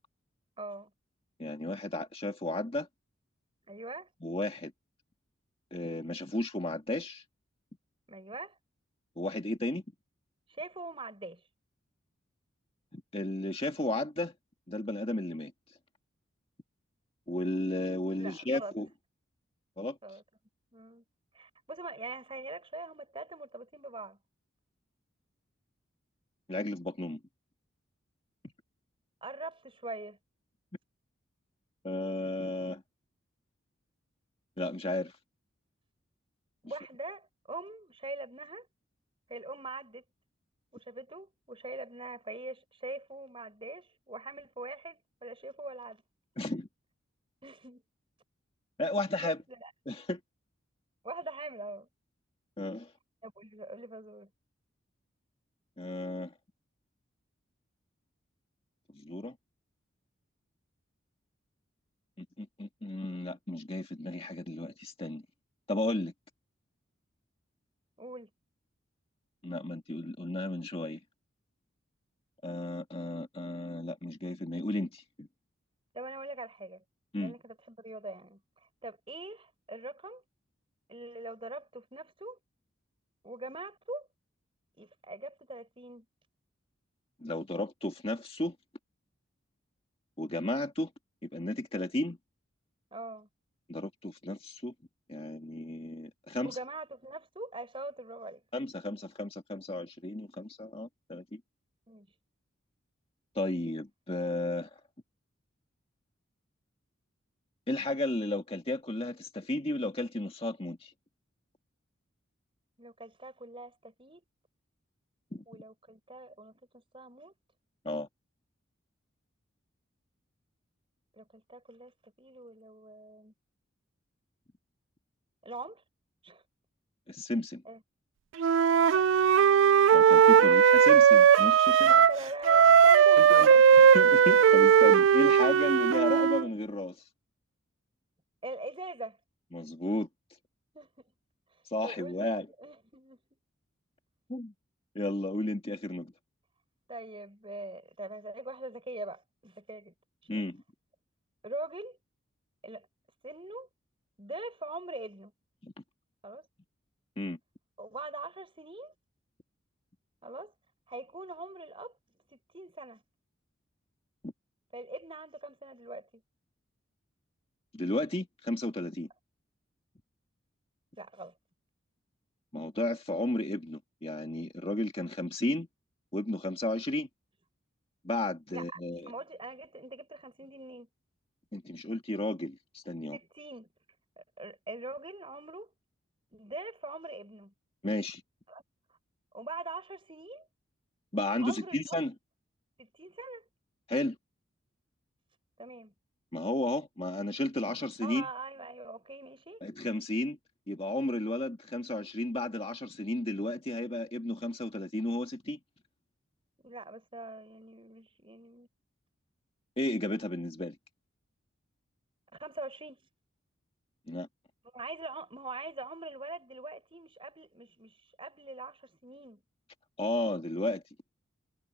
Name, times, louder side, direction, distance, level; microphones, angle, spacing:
voice 1, 0.6-0.9 3.7-4.1 8.1-8.6 10.5-11.4 18.2-18.7 20.0-20.2 20.7-21.0 21.3-24.2 29.2-30.2 36.7-38.7 39.3-40.0 40.7-46.0 47.4-47.8 49.2-49.7 51.0-51.9 53.2-54.3 68.0-68.3 75.9-76.8 77.2-78.4 78.8-80.2 80.9-82.4 83.2-84.1 84.8-86.1 92.9-93.3 96.4-98.4 101.9-102.1 112.8-114.2 115.5-117.3 121.1-121.9 122.2-123.3 125.4-125.8 126.2-126.4 127.7-127.8 130.4-130.6 131.9-133.7 138.4-139.2 140.7-141.1 141.8-143.2 146.9-149.9 150.3-150.4 151.4-152.0 152.6-152.9 153.2-153.7 154.2-155.3 156.2-156.5 157.8-158.9 160.2-160.5 160.9-161.9 162.3-163.0 164.7-166.2 171.0-171.3 178.5-178.8 179.1-180.9 183.1-183.7 184.2-185.7 186.3-187.5 188.5-188.6 189.3-190.5 191.4-192.0 192.8-193.4 195.6-195.9 198.0-199.6 206.6-208.7 212.4-213.1 214.7-219.4, right 2 dB, 25° right, 7.3 m, -42 dB
voice 2, 1.4-2.9 4.2-4.7 5.7-7.2 9.2-9.8 12.9-14.3 14.7-15.5 17.3-18.9 19.8-20.0 26.5-27.2 31.8-32.8 34.6-35.1 46.4-46.7 48.8-49.4 49.9-50.2 52.6-52.9 55.8-56.3 58.9-59.4 62.2-65.2 65.7-66.1 69.4-71.0 72.4-75.3 77.1-77.3 87.2-88.6 90.2-90.9 91.2-92.2 93.7-94.7 95.1-96.6 98.5-101.4 103.4-104.7 107.7-110.9 115.3-115.4 117.9-118.1 127.1-127.6 129.9-131.9 133.2-133.5 133.9-137.0 139.5-140.1 141.7-142.5 144.3-144.5 145.0-146.1 150.3-150.6 155.6-155.7 157.2-157.4 164.2-164.3 167.7-169.1 172.5-175.7 176.1-177.1 178.0-179.1 181.5-183.2 187.8-188.2 191.1-192.1 193.9-194.2 196.3-198.3 199.6-200.4 200.7-205.6 209.8-210.8 214.1-214.3 220.0-220.8, left 1 dB, 30° left, 1.9 m, -33 dB
Wind instrument woodwind instrument, 128.4-132.2 132.4-136.5, right 7 dB, 70° right, 0.3 m, -19 dB
head